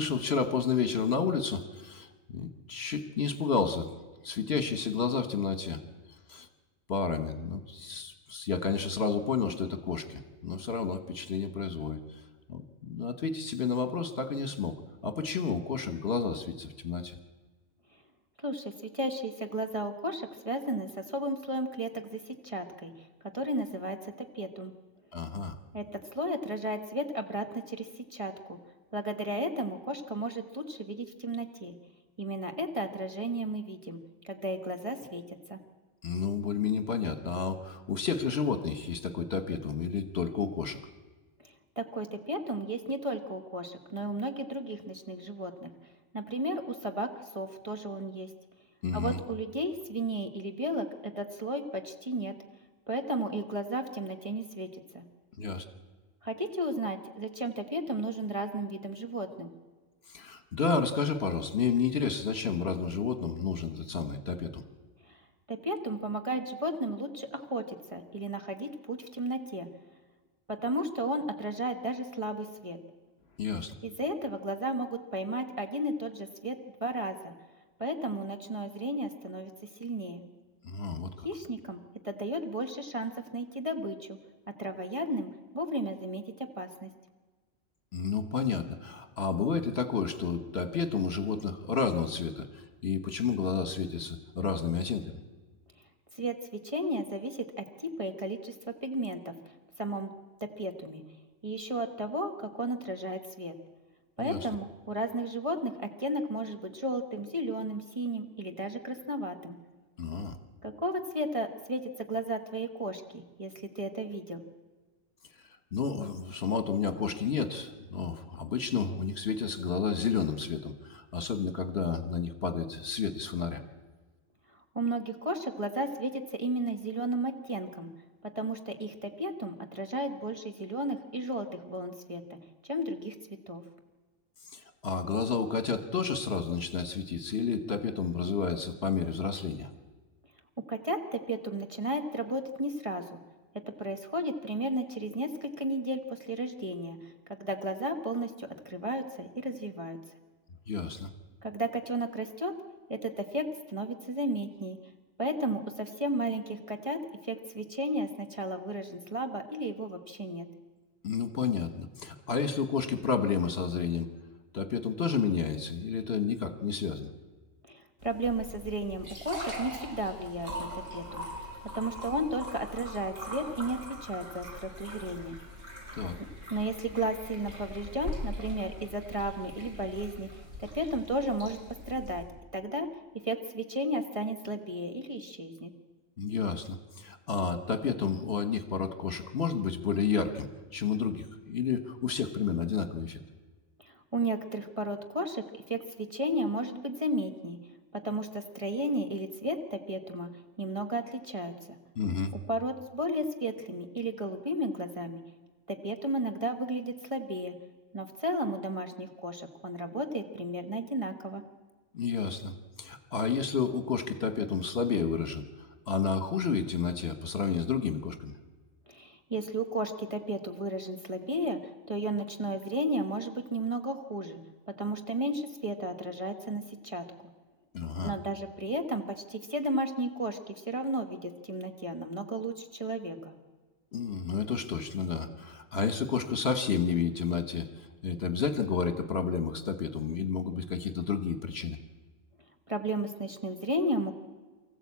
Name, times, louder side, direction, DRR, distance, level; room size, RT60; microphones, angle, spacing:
voice 1, 0.0-3.9 4.2-5.8 6.3-6.5 6.9-12.2 12.5-14.8 15.0-17.1 25.1-25.6 36.0-40.8 48.8-49.2 55.4-55.6 60.1-64.6 73.4-73.7 80.6-81.3 87.9-95.2 104.2-104.5 110.0-110.4 115.7-123.6 134.5-139.7 150.7-151.1 161.0-164.1 164.5-167.1 175.9-176.2 186.2-193.2 202.0-202.3 211.9-218.3 227.7-228.1 233.9-241.8, left 6 dB, 55° left, 10 dB, 1.4 m, -31 dB
voice 2, 18.4-23.1 23.3-24.7 25.7-28.6 28.9-31.7 32.2-34.0 34.2-35.2 35.5-35.6 41.4-45.7 46.1-48.3 48.9-52.3 52.9-54.7 54.9-55.1 56.2-59.5 65.1-65.2 65.5-69.7 70.5-72.8 73.8-77.3 77.8-80.2 81.2-84.2 84.5-85.3 85.5-86.9 96.1-96.4 96.6-98.5 98.8-99.3 99.8-100.1 100.4-101.0 101.4-103.5 104.2-109.6 110.6-114.4 124.7-127.9 128.2-133.1 133.5-133.6 140.7-143.2 143.8-150.0 151.4-152.5 152.9-154.8 155.2-160.4 167.7-171.2 171.7-175.4 176.2-180.3 180.6-181.6 181.9-182.2 182.5-182.9 183.2-185.7 193.8-197.6 197.9-200.3 200.6-201.8 202.5-205.2 205.7-207.5 207.9-211.4 218.9-224.4 224.7-227.0 228.0-233.4 242.7-244.1, right 1 dB, 25° right, 5 dB, 1.2 m, -34 dB
sound 1, 168.0-182.2, equal, 50° right, 5.0 m, -42 dB
23.5 x 14.5 x 8.4 m, 1.3 s
omnidirectional pair, 1.3 m